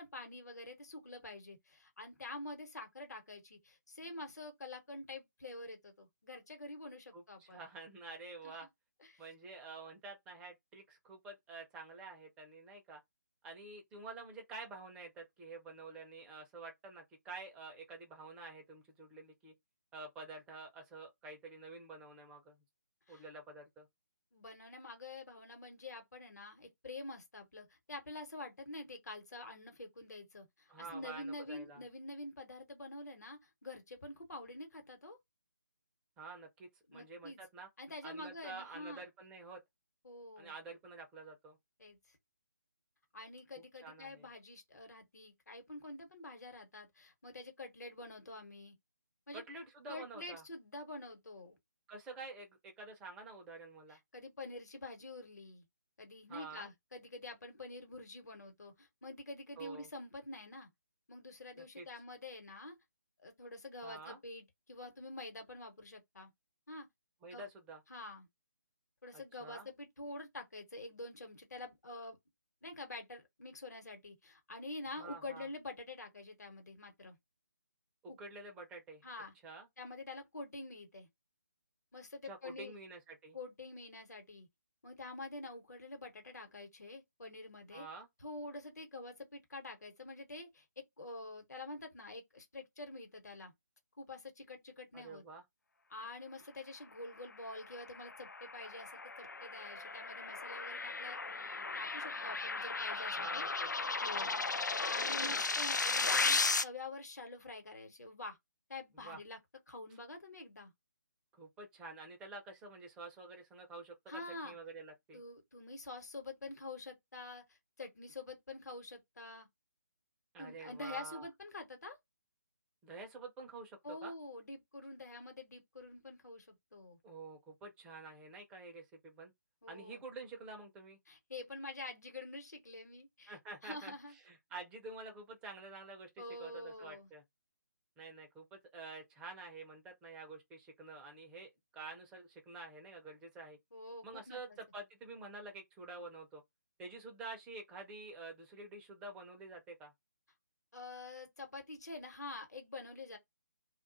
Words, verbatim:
पाणी वगैरे ते सुकलं पाहिजे आणि त्यामध्ये साखर टाकायची. सेम असं कलाकंद टाइप फ्लेवर येतो तो. घरच्या घरी बनवू खूप शकतो आपण. छान. अरे वाह! म्हणजे अ, म्हणतात ना ह्या ट्रिक्स खूपच अ, चांगल्या आहेत आणि नाही का आणि तुम्हाला म्हणजे काय भावना येतात, की हे बनवल्याने अ, असं वाटतं ना, की काय अ, एखादी भावना आहे तुमची जुडलेली, की अ, पदार्थ असं काहीतरी नवीन बनवण्यामागं उरलेला पदार्थ? बनवण्यामागे भावना म्हणजे आपण आहे ना, एक प्रेम असतं आपलं. ते आपल्याला असं वाटत नाही ते कालचं अन्न फेकून द्यायचं. हां, असं वाया नको नवीन-नवीन, जायला. नवीन-नवीन पदार्थ बनवले ना, घरचे पण खूप आवडीने खातात हो. हां, नक्कीच. म्हणजे म्हणतात नक्कीच. ना, आणि त्याच्यामागे आहे अन्नाचा ना हां. अनादर पण नाही होत आणि हो, आदर पण राखला जातो. तेच. आणि खूप कधी-कधी छान काय आहे. भाजी स्ट राहती, काही पण कोणत्या पण भाज्या राहतात. मग त्याचे कटलेट बनवतो आम्ही. म्हणजे कटलेट सुद्धा बनवता? कटलेटसुद्धा बनवतो. कसं काय एक एखादं सांगा ना उदाहरण मला? कधी पनीरची भाजी उरली, कधी नाही का, हां. कधी-कधी आपण पनीर भुर्जी बनवतो. मग ती कधी-कधी एवढी हो. संपत नाही ना. मग दुसऱ्या दिवशी नक्कीच. त्यामध्ये आहे ना, अ, थोडंसं गव्हाचं हां. पीठ किंवा तुम्ही मैदा पण वापरू शकता. हां. अ, मैदासुद्धा? हां. थोडंसं अच्छा. गव्हाचं पीठ थोडं टाकायचं एक दोन चमचे त्याला अ, नाही का बॅटर मिक्स होण्यासाठी आणि ना हां, हां. उकडलेले बटाटे टाकायचे त्यामध्ये मात्र. उक उकडलेले बटाटे. हां. अच्छा. त्यामध्ये त्याला कोटिंग मिळते. मस्त ते अच्छा पनीर कोटिंग मिळण्यासाठी. कोटिंग मिळण्यासाठी. मग त्यामध्ये ना उकडलेले बटाटे टाकायचे पनीरमध्ये. हां. थोडंसं ते गव्हाचं पीठ का टाकायचं म्हणजे ते एक अ, त्याला म्हणतात ना एक स्ट्रक्चर मिळतं त्याला. खूप असं चिकट-चिकट नाही अरे होत. वाह! आणि मस्त त्याचे असे गोल-गोल बॉल किंवा तुम्हाला चपटे पाहिजे असेल तर चपटे द्यायचे. त्यामध्ये मसाला वगैरे टाकला टाकू शकतो आपण जर पाहिजे असेल हां, तर. नक्कीच. हो. आणि मस्त ना एकदम तव्यावर शॅलो फ्राय करायचे. वाह! काय वाह! भारी लागतं. खाऊन बघा तुम्ही एकदा. खूपच छान आणि त्याला कसं म्हणजे सॉस वगैरे संग खाऊ शकतो का हां. चटणी वगैरे लागते? तू तुम्ही सॉससोबत पण खाऊ शकता, चटणीसोबत पण खाऊ शकता. तुम अरे अ, वाह! दह्यासोबत पण खातात हां. दह्यासोबत पण खाऊ शकतो का? हो, डिप करून दह्यामध्ये डिप करून पण खाऊ शकतो. हो, खूपच छान आहे नाही का ही रेसिपी पण. आणि ही हो. कुठून शिकला मग तुम्ही? हे पण माझ्या आजीकडूनच शिकले मी. आजी तुम्हाला खूपच चांगल्या-चांगल्या गोष्टी शिकवतात असं हो. वाटतं. नाही, नाही. खूपच अ, छान आहे म्हणतात ना ह्या गोष्टी शिकणं आणि हे काळानुसार शिकणं आहे नाही का गरजेचं आहे. हो, मग खूप असं महत्वाचं आहे. चपाती तुम्ही म्हणाला की एक चिवडा बनवतो. त्याची सुद्धा अशी एखादी अ, दुसरी डिश सुद्धा बनवली जाते का? अ, चपातीचे ना हां, एक बनवली जाते.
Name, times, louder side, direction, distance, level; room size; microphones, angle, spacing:
voice 1, 0.0-7.6 8.4-8.6 9.0-9.2 23.1-23.2 24.3-35.2 36.9-37.4 37.8-39.0 40.0-40.5 41.8-42.0 43.1-48.8 49.3-49.4 49.9-51.6 53.9-55.6 56.0-60.7 61.1-62.8 63.2-66.3 66.7-66.9 67.3-67.5 67.9-68.3 69.0-72.2 72.6-77.2 78.1-78.2 79.0-79.3 79.8-81.1 81.9-82.8 83.3-84.5 84.8-87.9 88.2-90.6 91.0-93.5 94.0-95.2 95.9-101.2 101.7-103.5 104.0-104.3 104.8-108.4 108.7-109.4 109.7-110.7 114.1-114.6 115.1-119.5 120.4-122.0 123.8-127.0 129.6-130.0 131.1-133.4 133.6-134.1 136.2-137.1 143.7-144.6 150.7-153.2, left 2 dB, 65° left, 1.0 m, -47 dB
voice 2, 7.1-8.7 9.2-13.0 13.4-19.5 19.9-22.6 23.1-23.9 30.7-31.8 36.2-37.7 38.0-39.6 40.4-41.6 43.6-44.3 49.3-50.4 51.9-54.0 56.3-56.7 59.6-59.9 61.6-61.9 63.8-64.2 67.2-67.8 69.1-69.7 75.0-75.5 78.0-79.0 79.4-79.7 82.2-83.4 87.7-88.1 94.9-95.4 103.1-103.7 104.1-104.4 108.9-109.2 111.4-115.2 120.3-121.3 122.8-124.1 127.0-129.3 129.7-131.0 133.3-137.2 138.0-143.6 144.0-146.4 146.8-149.9, right 3 dB, 10° right, 0.4 m, -49 dB
sound 1, 97.8-106.6, left 3 dB, 80° left, 0.3 m, -35 dB
2.3 x 2.3 x 2.4 m
figure-of-eight pair, 145°, 10 cm